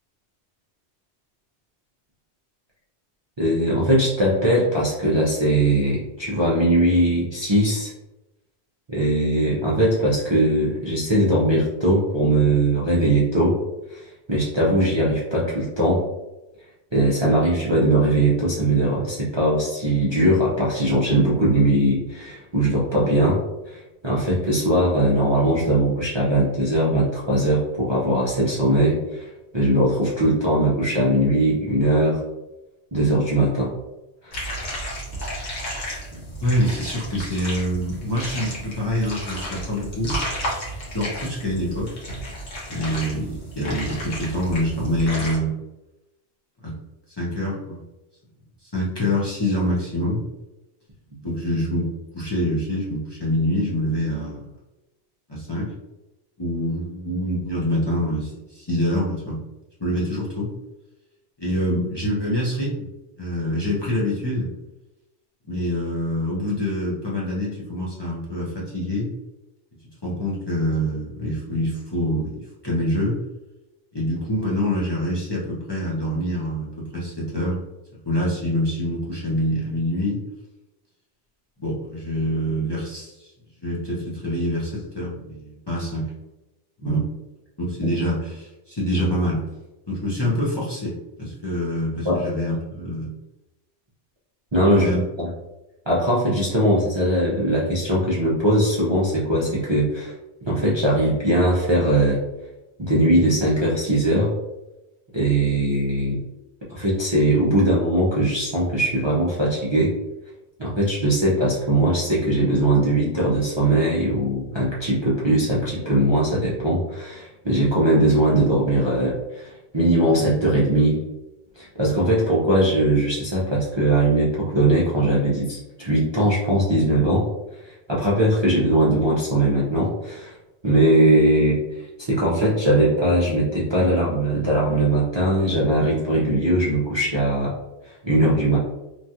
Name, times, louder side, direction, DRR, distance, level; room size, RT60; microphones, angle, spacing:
voice 1, 3.4-7.9 8.9-13.6 13.9-16.0 16.9-23.4 23.7-32.2 32.9-33.7 34.2-34.4 36.1-36.2 86.8-87.0 87.8-87.9 92.0-92.2 94.5-94.9 95.2-95.3 95.9-100.1 100.5-102.2 102.8-104.3 105.1-106.2 106.7-109.9 110.6-121.0 121.6-127.3 127.6-130.4 130.6-131.6 132.0-137.5 137.8-138.6, right 1 dB, 35° right, -7 dB, 0.5 m, -20 dB
sound 1, 34.3-45.4, equal, 80° left, 1.3 m, -33 dB
voice 2, 36.4-40.2 40.9-41.9 42.7-45.5 46.6-46.7 47.2-47.8 48.6-50.2 51.2-54.4 55.3-55.7 56.4-59.4 59.8-60.5 61.4-62.7 63.2-64.5 65.5-69.1 70.0-73.2 73.9-77.6 78.0-80.2 81.6-83.3 83.6-86.1 86.8-87.0 87.6-89.4 89.9-93.1 94.8-95.0, equal, 30° left, -7 dB, 0.6 m, -25 dB
3.0 x 2.3 x 2.7 m, 0.99 s
omnidirectional pair, 1.2 m